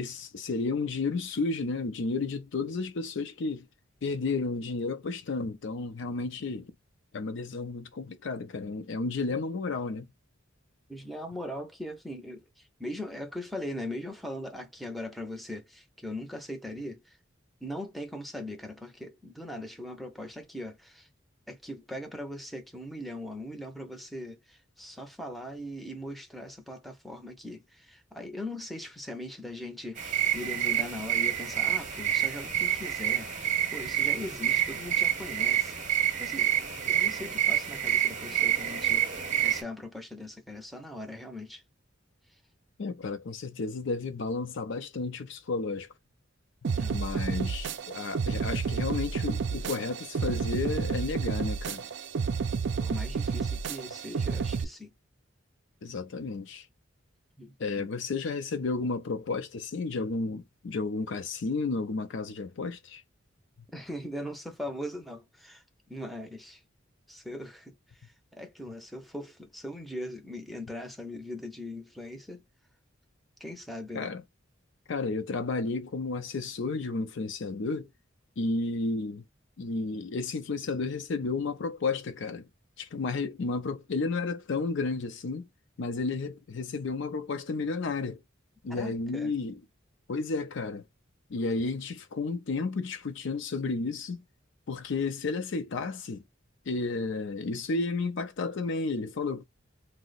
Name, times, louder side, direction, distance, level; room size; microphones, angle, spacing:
voice 1, 0.0-3.7 4.0-6.7 7.1-10.1 42.8-45.9 46.9-51.8 55.8-56.7 57.6-63.0 73.9-74.2 74.9-77.9 78.4-79.2 79.6-82.5 82.8-85.5 85.8-88.2 88.6-89.6 90.1-90.8 91.3-94.2 94.7-96.2 96.7-99.4, left 3 dB, 65° left, 0.5 m, -32 dB
voice 2, 10.9-17.2 17.6-21.1 21.5-36.6 36.8-41.6 46.8-47.0 52.8-54.9 57.4-57.9 63.7-65.6 65.9-66.6 67.1-72.4 73.4-74.1 88.7-89.3, left 1 dB, ahead, 0.6 m, -40 dB
sound 1, 30.0-39.6, right 11 dB, 40° right, 0.8 m, -28 dB
sound 2, 46.6-54.6, right 5 dB, 60° right, 0.4 m, -31 dB
2.7 x 2.1 x 3.9 m
head